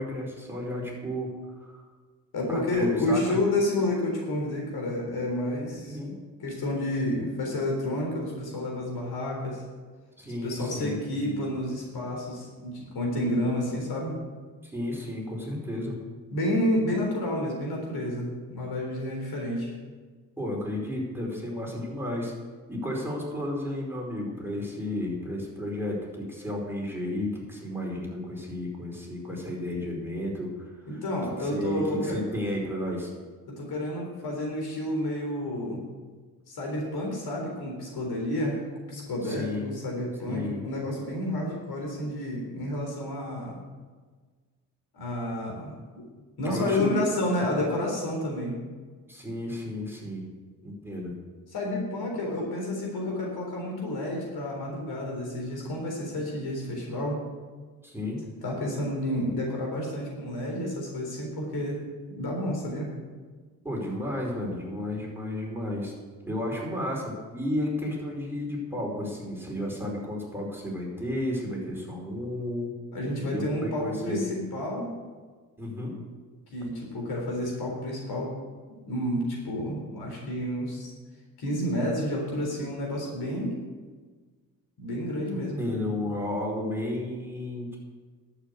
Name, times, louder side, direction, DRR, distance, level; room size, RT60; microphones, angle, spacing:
voice 1, 0.0-1.3 1.6-1.8 2.5-3.4 5.9-6.1 10.2-11.5 14.6-16.0 20.4-22.3 22.7-30.7 31.4-33.1 39.2-39.7 40.3-40.6 46.4-47.0 47.5-47.7 49.1-50.2 50.6-51.1 57.8-58.2 63.6-65.9 66.3-72.7 73.2-74.2 75.6-76.0 85.3-87.8, left 1 dB, 5° right, -3 dB, 4.9 m, -32 dB
voice 2, 2.3-6.0 6.4-9.6 10.4-14.2 16.3-19.7 30.9-32.2 33.5-35.8 36.5-43.6 44.9-46.0 46.4-48.6 51.5-57.2 58.4-61.8 62.1-62.9 72.9-74.9 76.5-78.3 78.9-80.9 81.4-83.6 84.8-85.6, left 1 dB, 55° left, -1 dB, 3.9 m, -30 dB
11.5 x 7.4 x 8.4 m, 1.4 s
hypercardioid pair, 45°, 46 cm